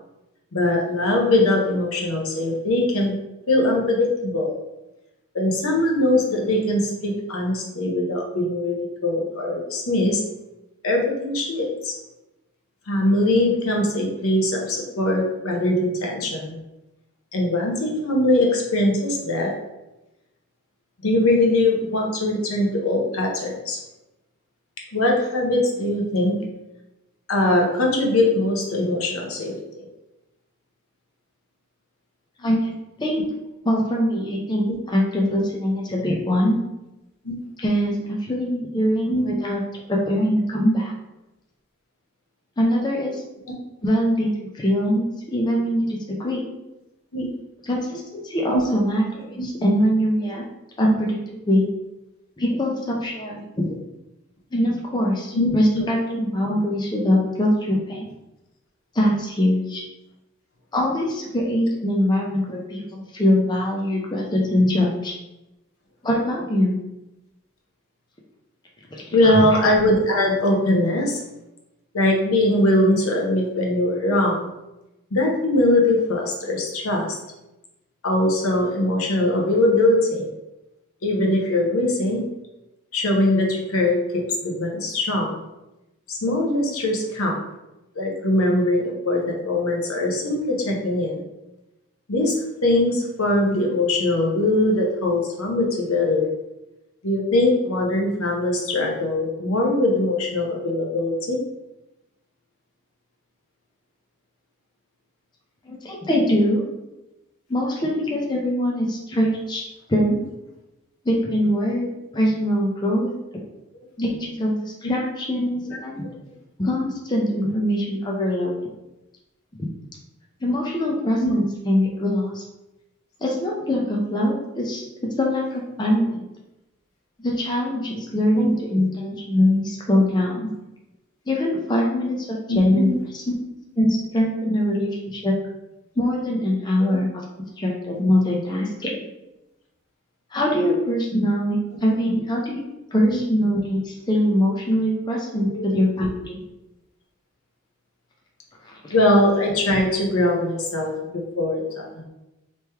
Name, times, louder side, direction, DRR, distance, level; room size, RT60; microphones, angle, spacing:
voice 1, 0.5-3.1 3.5-4.5 5.3-8.8 9.0-10.2 10.8-12.0 12.9-16.6 17.3-19.5 21.0-23.8 24.9-26.4 27.3-29.8 37.2-37.3 39.1-39.3 47.1-47.3 48.5-48.6 55.3-55.5 55.7-55.8 69.1-71.2 71.9-74.5 75.1-77.2 78.0-80.3 81.0-82.2 82.9-85.4 86.1-87.4 88.0-91.2 92.1-96.3 97.0-101.4 115.7-115.8 121.2-121.3 128.3-128.5 132.5-132.9 136.8-136.9 143.1-143.2 145.5-145.7 148.9-152.0, left 1 dB, 90° left, 0 dB, 0.8 m, -21 dB
voice 2, 32.4-32.7 33.0-33.2 33.6-36.6 37.6-39.6 39.9-40.9 42.6-43.2 43.8-46.5 47.7-50.5 50.8-51.7 52.4-53.7 54.5-58.1 58.9-59.8 60.7-62.9 63.1-65.1 66.0-66.7 68.9-69.5 105.7-106.6 107.5-110.2 111.0-113.1 114.0-116.1 116.6-118.6 120.4-122.4 123.2-124.8 125.2-126.2 127.2-130.5 131.3-133.2 133.8-135.3 136.0-137.2 137.6-138.9 140.3-142.6 142.9-146.4 148.8-148.9, equal, 20° left, -2 dB, 0.5 m, -22 dB
3.2 x 3.0 x 3.4 m, 0.97 s
head